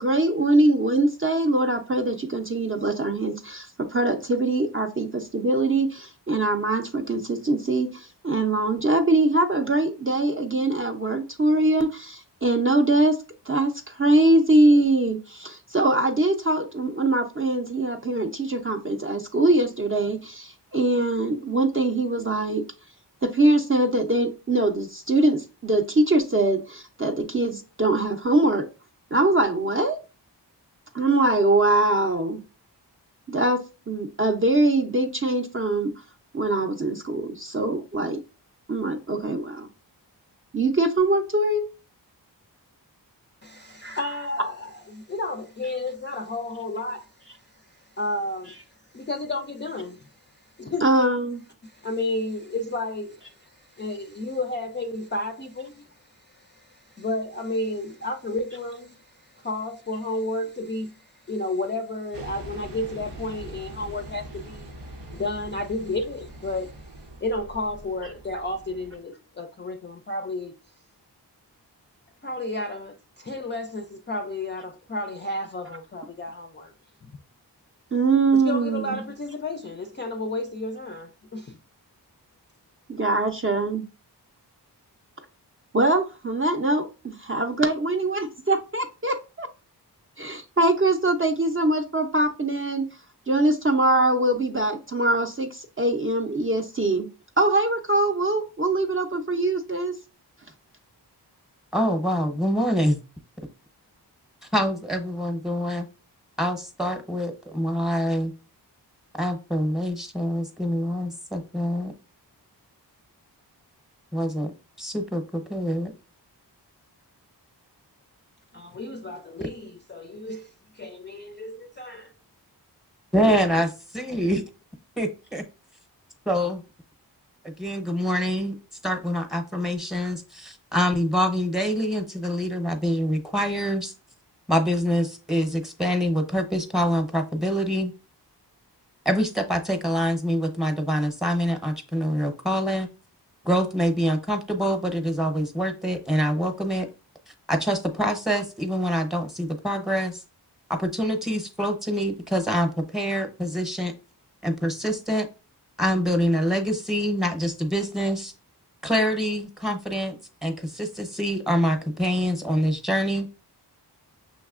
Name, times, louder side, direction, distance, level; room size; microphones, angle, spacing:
voice 1, 0.0-13.2 13.5-22.6 23.2-28.7 29.1-30.0 30.9-32.4 33.3-35.9 36.3-38.2 38.7-39.7 40.5-41.7 43.8-44.0 50.8-51.4 77.9-79.0 82.9-83.8 85.7-89.5 90.2-92.9 93.3-97.1 97.4-99.9, right 2 dB, 30° right, 0.5 m, -23 dB
voice 2, 43.4-50.9 51.6-70.5 72.2-76.7 77.0-77.1 78.3-81.6 118.5-122.1, left 2 dB, 30° left, 0.4 m, -32 dB
sound 1, 62.1-69.0, right 1 dB, 85° right, 0.8 m, -42 dB
voice 3, 101.7-103.0 104.5-105.9 106.4-108.3 109.2-111.9 114.1-114.5 114.8-115.9 123.1-124.4 125.0-125.4 126.3-126.6 127.4-128.5 128.8-133.9 134.5-137.9 139.0-142.9 143.4-146.9 147.5-150.2 150.7-153.9 154.4-155.3 155.8-158.3 158.8-160.2 160.4-163.3, equal, ahead, 0.8 m, -25 dB
6.1 x 3.1 x 2.4 m
wide cardioid pair, 90°, 41 cm